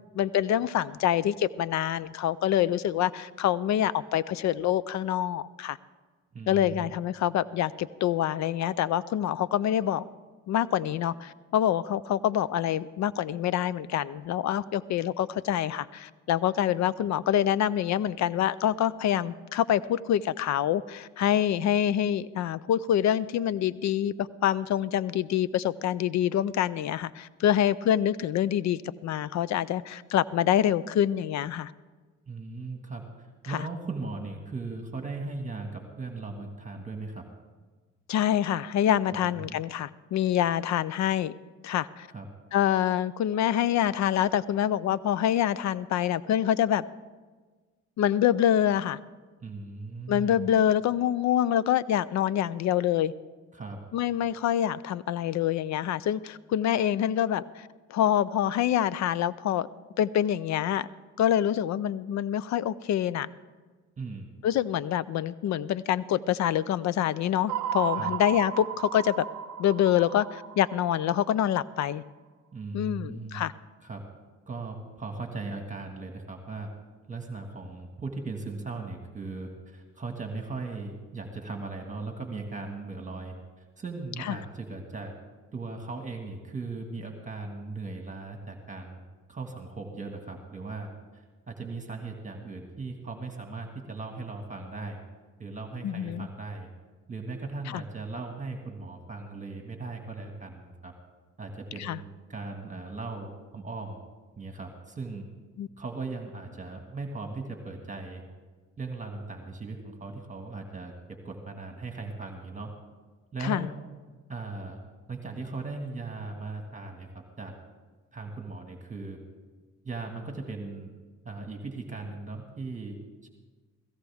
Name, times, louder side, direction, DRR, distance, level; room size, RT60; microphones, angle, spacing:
voice 1, 0.1-5.8 6.5-10.0 10.5-31.7 33.5-33.7 38.1-41.3 41.6-42.1 42.5-46.8 48.0-49.0 50.1-53.1 53.9-59.7 60.0-60.9 61.2-63.3 64.4-69.3 69.6-72.0 72.7-73.5 84.2-84.4 95.8-96.3 97.7-97.8 101.8-102.0 105.6-105.7 113.4-113.7, left 10 dB, 65° left, 19 dB, 0.5 m, -26 dB
voice 2, 6.3-6.9 32.3-37.2 39.1-39.6 42.1-42.3 49.4-50.4 53.5-53.8 64.0-64.3 67.9-68.1 72.5-73.4 73.8-74.0 74.5-76.7 77.1-85.1 85.5-89.0 89.3-95.0 95.4-96.7 97.1-100.9 101.4-104.0 104.4-105.3 105.8-108.2 108.8-112.7 113.3-113.7 114.3-114.8 115.1-117.1 117.4-117.5 118.1-119.2 119.8-120.9 121.3-123.3, right 3 dB, 25° right, 3 dB, 1.7 m, -38 dB
sound 1, 67.5-71.7, right 9 dB, 75° right, 0.6 m, -34 dB
16.5 x 16.0 x 3.5 m, 1.4 s
cardioid pair, 90°, 30 cm